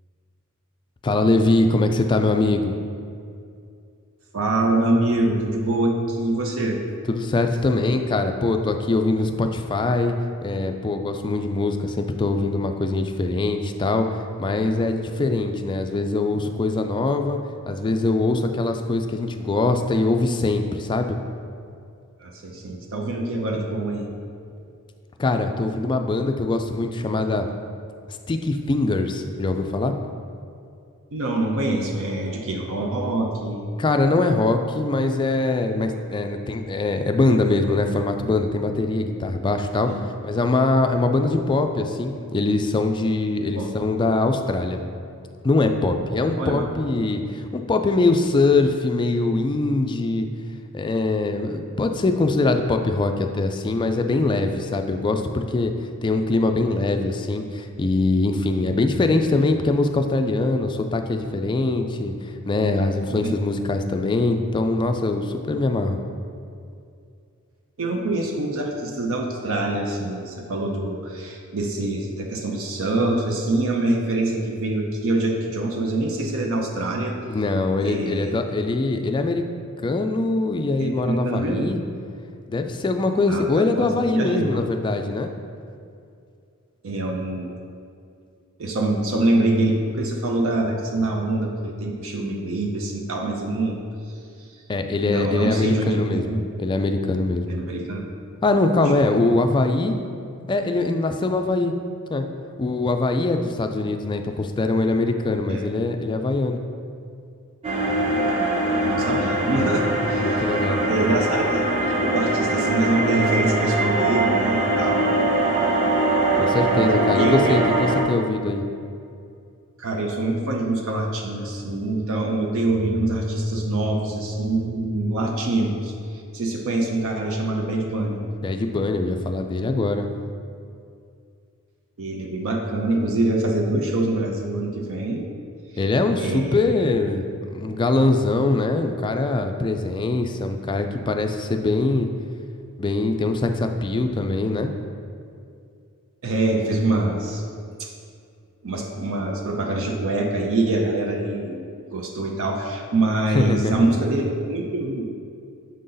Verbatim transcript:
Fala, Levi, como é que você tá, meu amigo? Fala, meu amigo, tô de boa aqui, e você? Tudo certo também, cara. Pô, tô aqui ouvindo Spotify, é, pô, gosto muito de música, sempre tô ouvindo uma coisinha diferente e tal, mas é diferente, né? Às vezes eu ouço coisa nova, às vezes eu ouço aquelas coisas que a gente gosta e ouve sempre, sabe? Ah, sei sim. Você tá ouvindo quem agora de bom aí? Cara, tô ouvindo uma banda que eu gosto muito chamada Sticky Fingers, já ouviu falar? Não, não conheço. É de quê? Ro- Rock? Cara, não é rock, mas é, mas é, tem, é, é banda mesmo, né? Formato banda, tem bateria, guitarra, baixo e tal. Ah, Mas é uma, é uma banda de pop, assim. Eles são de, eles pô, são da Austrália. Não é pop, é um olha, pop, um pop meio surf, meio indie. É, pode ser considerado pop rock até assim, mas é bem leve, sabe? Eu gosto porque tem um clima bem leve, assim. E, enfim, é bem diferente também porque é música australiana, o sotaque é diferente, né? As influências musicais também. Então, nossa, eu super me amarro. eu não conheço muitos artistas da Austrália, assim. Você falou do, desse, da questão do surf, assim. A minha referência que veio aqui é o Jack Johnson, mas eu nem sei se ele é da Austrália. Não, ele, ele é, É, da- ele, ele é americano e aí mora no americano Havaí. mesmo? Deve ser alguma coisa assim. Ah, Ou tá, ele é do quase Havaí mesmo, na viajando. verdade, né? É, eu não. Eu só, só me lembrei dele porque você falou da, da questão da onda, porque ele tem um estilo big wave, assim, e tal, mas eu não, É, ele é, não, ele é não sei de onde americano ele mesmo. veio. Ele é americano mesmo. Ele é americano? Ah, não, calma, é. Show. O Havaí. É, ele, ele nasceu no Havaí. É. O Havaí é dos Estados Unidos, né? Então consideram ele americano, mas É, ele é, ele é havaiano. não sabia. Muito legal. É engraçado, né? O artista assim, mas não tem referência pessoal dele e tal. Com certeza, cara. E Eu, você, o que que você tem ouvido aí? cara, eu sou muito fã de música latina, assim, então eu tenho ouvido uns artistas novos, assim, latinos. Não sei se você conhece um cara chamado Bad Bunny. Bad Bunny, eu ia falar dele agora. Ele é bem bacana, inclusive vai fazer dois shows no Brasil ano que vem. Ele é um É, super um galanzão, né? Um cara presença, um cara que parece ser bem, bem, tem um sex appeal também, né? é, ele fez umas, umas, umas propagandas de cueca aí, e a galera aí gostou e tal, mas a música dele é muito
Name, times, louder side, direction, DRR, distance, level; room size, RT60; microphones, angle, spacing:
voice 1, 1.0-2.7 7.1-10.2 10.4-14.1 14.4-17.4 17.7-21.2 25.2-27.5 28.3-29.9 33.8-39.9 40.2-44.8 45.4-50.3 50.7-55.7 56.0-66.0 77.3-79.4 79.8-81.8 82.5-85.3 94.7-97.6 98.4-100.0 100.5-101.7 102.1-102.3 102.6-106.6 110.2-110.8 116.4-118.6 128.4-130.1 135.8-142.1 142.8-144.7 153.3-153.9, left 2 dB, 20° left, 6 dB, 0.3 m, -22 dB
voice 2, 4.3-6.8 22.2-24.1 31.1-33.7 39.9-40.0 43.6-43.7 46.4-46.7 63.1-63.3 67.8-77.1 77.8-78.3 80.8-81.8 83.3-84.6 86.8-87.5 88.6-93.8 94.1-94.5 95.0-96.5 97.5-98.1 99.0-99.1 105.5-105.6 108.4-108.6 108.8-110.4 110.9-115.7 117.1-117.6 119.8-128.2 132.0-135.2 136.2-136.8 146.2-147.4 147.8-147.9 148.6-151.6 151.9-155.0, right 2 dB, 65° right, 1 dB, 0.6 m, -25 dB
sound 1, 107.6-118.0, right 2 dB, 30° right, 0.9 m, -22 dB
6.5 x 3.9 x 3.8 m, 2.4 s
head